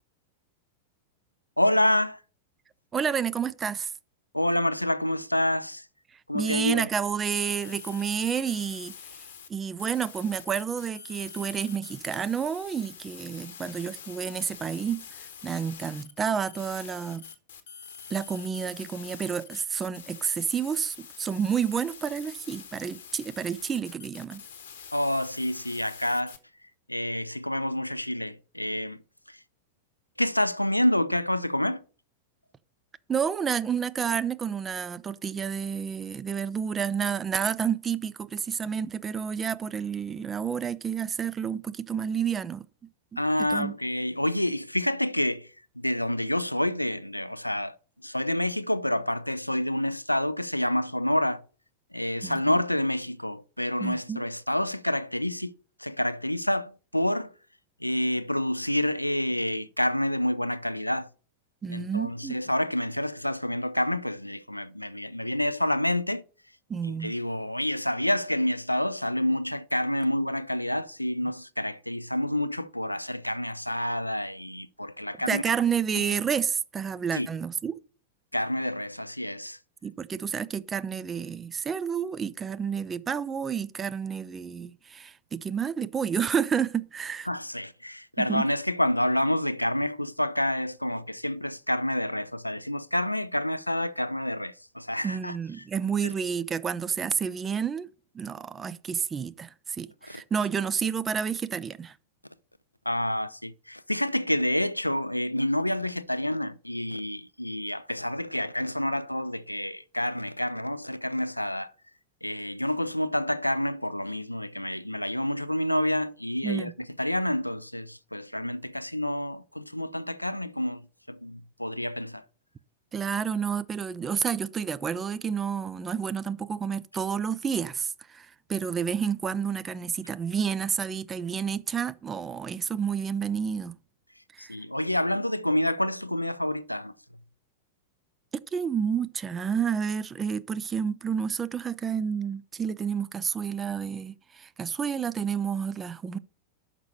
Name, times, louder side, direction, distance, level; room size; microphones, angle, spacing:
voice 1, 1.6-2.2 4.3-5.8 6.3-6.9 24.9-26.4 26.9-29.0 29.3-29.4 30.2-31.8 43.2-45.5 45.8-51.4 51.9-55.5 55.8-57.3 57.8-61.1 61.7-66.2 66.9-75.4 75.9-76.2 77.1-77.3 78.3-79.6 87.3-95.7 96.0-96.1 100.1-100.2 102.9-111.7 112.2-122.2 134.4-136.9, left 1 dB, 90° left, 0.4 m, -28 dB
voice 2, 2.9-3.9 6.3-8.9 9.5-15.1 15.4-17.3 18.1-24.4 33.1-42.6 43.4-43.7 52.2-52.4 53.8-54.2 61.6-62.4 66.7-67.1 75.3-77.7 79.8-87.3 88.2-88.4 95.0-97.9 98.1-101.9 116.4-116.7 122.9-133.7 134.4-134.6 138.3-146.2, right 7 dB, 20° right, 0.5 m, -30 dB
sound 1, 7.3-9.5 9.8-26.4, left 7 dB, 60° left, 1.0 m, -46 dB
5.9 x 5.7 x 6.9 m
figure-of-eight pair, 90°, 0 cm